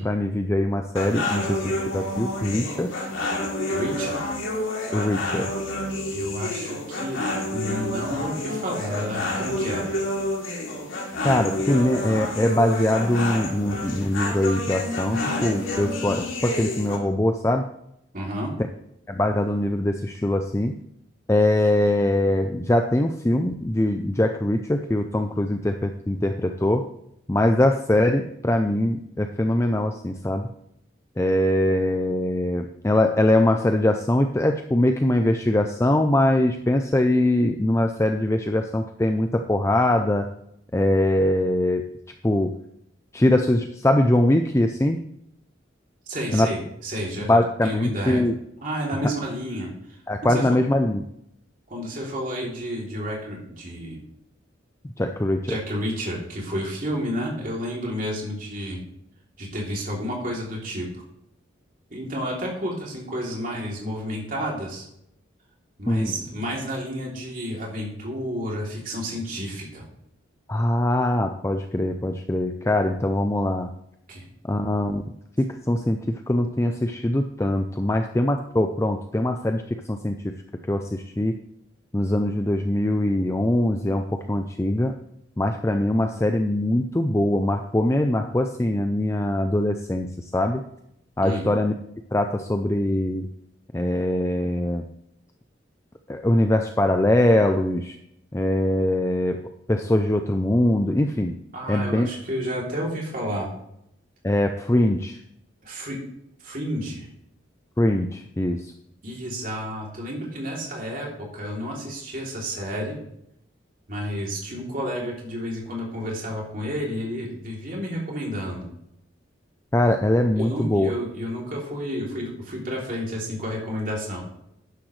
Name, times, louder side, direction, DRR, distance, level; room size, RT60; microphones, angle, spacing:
voice 1, 0.0-2.9 4.9-5.5 11.2-17.7 19.1-20.8 21.3-26.9 27.3-30.5 31.2-40.3 40.7-41.9 42.2-42.6 43.1-45.1 46.3-46.5 47.2-48.4 49.0-49.1 50.1-51.0 55.0-55.6 65.9-66.4 70.5-73.7 74.4-75.0 75.4-80.3 80.6-81.4 81.9-85.0 85.4-90.6 91.2-91.7 92.1-93.3 93.7-94.9 96.1-98.0 98.3-101.4 101.7-102.1 104.2-105.2 107.8-108.7 119.7-120.9, left 1 dB, 15° left, 6 dB, 0.4 m, -22 dB
sound 1, 1.0-17.0, left 1 dB, 85° left, 3.1 m, -29 dB
voice 2, 3.7-4.3 6.1-9.8 18.1-18.5 46.1-48.2 48.6-50.0 50.3-50.4 51.7-54.0 55.5-58.8 59.4-61.0 61.9-64.8 65.8-69.9 74.1-74.2 91.2-91.5 101.5-103.5 105.6-106.0 106.4-107.1 109.0-113.0 113.9-118.7 120.4-124.2, equal, 45° right, -3 dB, 3.1 m, -31 dB
12.5 x 10.0 x 3.2 m, 0.77 s
head